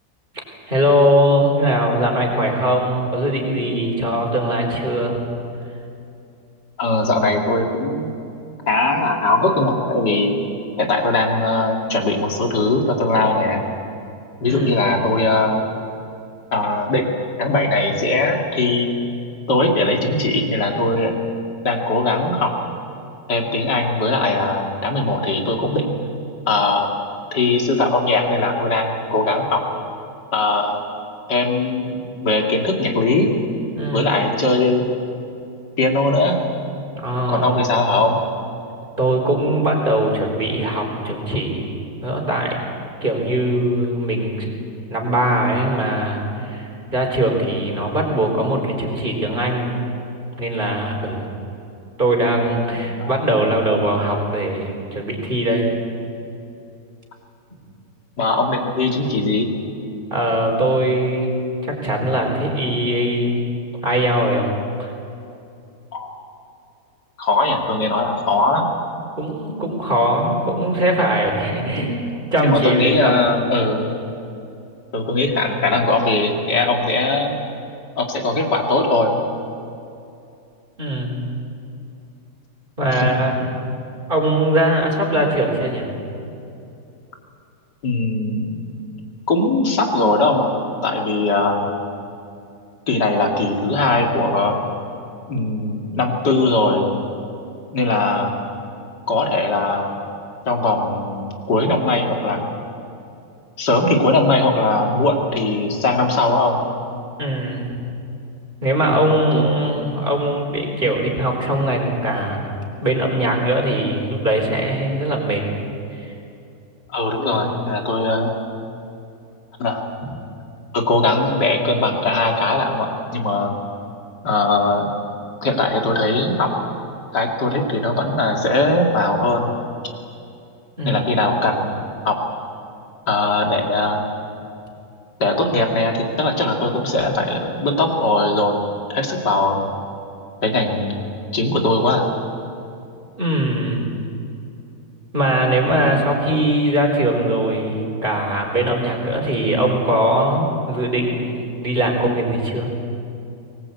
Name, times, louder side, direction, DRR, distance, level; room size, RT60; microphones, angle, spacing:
voice 1, 0.3-5.3 14.4-14.8 33.8-34.1 36.9-37.6 39.0-41.7 42.0-42.6 43.0-44.5 44.9-49.8 50.4-51.2 52.0-55.7 60.1-63.4 63.8-64.5 64.8-64.9 69.2-73.1 80.8-81.2 82.8-83.5 84.1-85.9 107.2-107.8 108.6-112.6 112.8-115.4 115.9-116.1 117.2-117.4 130.8-131.1 143.2-143.8 145.1-152.7, right 1 dB, 25° right, 0 dB, 4.2 m, -21 dB
voice 2, 6.8-8.1 8.7-10.4 10.8-13.6 14.4-15.7 16.5-17.1 17.4-18.9 19.5-21.2 21.6-22.5 23.3-25.9 26.5-26.9 27.3-29.6 30.3-30.8 31.3-33.3 33.9-34.8 35.8-36.4 37.3-38.2 53.0-53.1 58.2-59.5 65.9-66.1 67.2-68.7 71.8-71.9 72.4-73.9 74.9-77.3 78.0-79.2 82.9-83.1 87.8-88.7 89.3-90.5 90.8-91.7 92.9-94.6 95.3-96.9 97.7-98.3 99.1-99.9 100.5-101.2 101.5-102.5 103.6-106.6 108.9-109.0 109.3-109.7 116.9-118.3 119.6-119.8 120.7-123.5 124.2-124.9 125.4-126.5 127.1-129.5 130.8-132.2 133.1-134.1 135.2-138.6 138.9-139.7 140.4-141.0 141.3-142.0, left 2 dB, 70° left, 2 dB, 3.1 m, -19 dB
23.5 x 19.5 x 8.5 m, 2.6 s
omnidirectional pair, 1.9 m